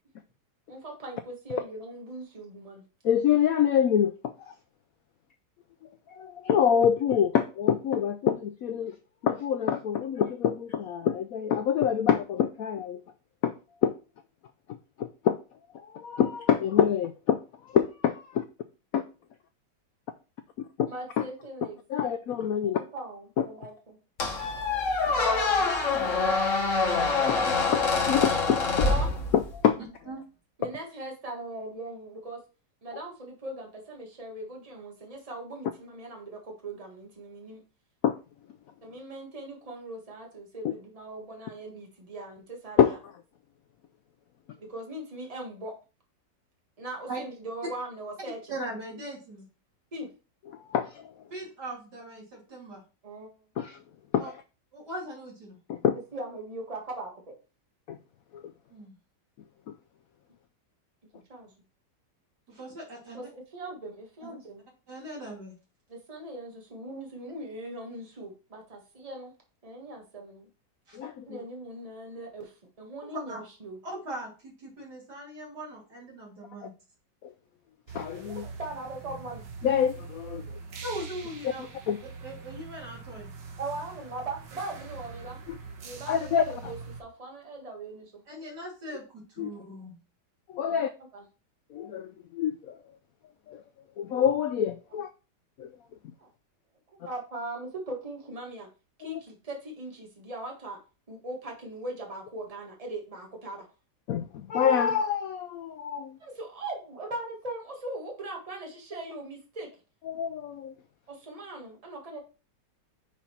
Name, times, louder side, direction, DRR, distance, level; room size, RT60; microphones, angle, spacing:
voice 1, 0.7-2.8 20.9-22.1 22.7-24.0 25.1-25.6 28.8-29.1 30.6-32.4 32.8-37.6 38.8-42.9 44.6-45.7 46.8-48.5 49.9-50.1 53.0-53.4 56.1-57.1 61.3-61.5 63.1-64.6 65.9-69.3 69.6-70.5 71.3-72.5 72.8-73.8 78.3-79.4 83.6-85.4 85.8-88.2 90.7-90.8 91.1-91.2 96.2-96.3 97.0-98.7 99.0-100.8 101.1-103.6 104.7-104.9 106.2-109.7 111.1-112.2, right 2 dB, 20° right, 0 dB, 1.6 m, -40 dB
voice 2, 3.0-4.3 6.1-8.9 9.2-13.0 13.4-13.5 13.8-13.9 15.0-15.4 15.7-18.4 18.9-19.0 20.6-20.9 21.2-21.3 21.9-22.8 23.4-23.5 27.3-28.6 29.3-29.8 32.9-33.0 38.0-38.2 40.6-40.7 42.8-42.9 50.5-51.2 53.6-53.8 54.1-54.3 55.7-56.0 57.9-58.0 58.3-58.4 59.7-59.8 70.9-71.4 77.2-77.3 77.9-78.5 79.6-80.4 81.9-82.0 85.5-85.6 86.1-86.7 89.4-89.5 90.5-90.9 91.7-92.8 93.5-93.6 94.0-95.1 95.6-95.7 99.0-99.2 104.1-106.2 110.1-110.7, left 8 dB, 70° left, 7 dB, 0.8 m, -26 dB
Squeak, 24.2-29.7, left 4 dB, 50° left, 1.5 m, -26 dB
voice 3, 48.5-49.5 51.3-52.8 54.2-54.3 54.7-55.6 58.7-58.9 62.5-63.3 64.2-64.4 64.9-65.5 70.9-71.0 73.1-73.4 73.8-76.7 80.8-81.7 82.2-83.3 88.3-90.0, right 1 dB, 65° right, -3 dB, 3.4 m, -40 dB
sound 1, 77.9-87.0, right 4 dB, 90° right, 1.8 m, -43 dB
6.0 x 4.1 x 4.4 m, 0.33 s
omnidirectional pair, 1.9 m